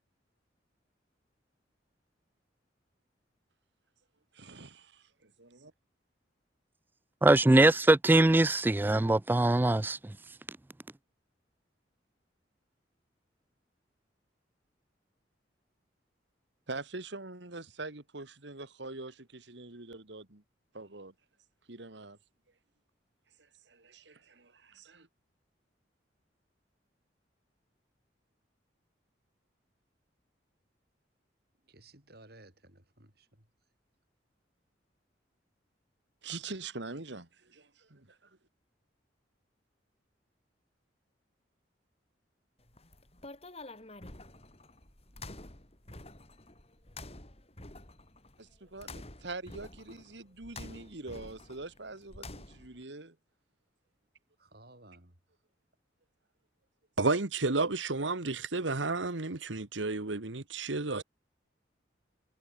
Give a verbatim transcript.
باش نصف تیم نیست دیگه، امباپه همه هست. تفشیش اون سگ پشت نگاه خواهیاشو کشید اینجوری داره داد می- آقا پیرمرد. کسی داره تلفنشو؟ کی چش کنم اینجا؟ Porta de l'armari. حس میکنم تریاکی ریز یه دودی میگیره صداش بعضی وقت چجوریه. خوابم. آقا این کلاب شما هم ریخته به هم، نمیتونید جایی رو ببینید چیه داستان؟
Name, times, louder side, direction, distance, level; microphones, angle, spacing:
voice 1, 4.3-5.7 16.7-20.4 20.7-21.1 21.7-22.2 23.4-25.1 36.2-38.3 48.4-53.2 60.9-61.0, right 3 dB, 70° right, 2.2 m, -44 dB
voice 2, 7.2-10.1, right 2 dB, 10° right, 0.3 m, -22 dB
voice 3, 31.6-33.5 54.4-55.2, right 2 dB, 55° right, 6.7 m, -57 dB
sound 1, 42.6-52.8, left 2 dB, 35° left, 4.1 m, -49 dB
voice 4, 57.0-61.0, right 3 dB, 90° right, 1.5 m, -31 dB
head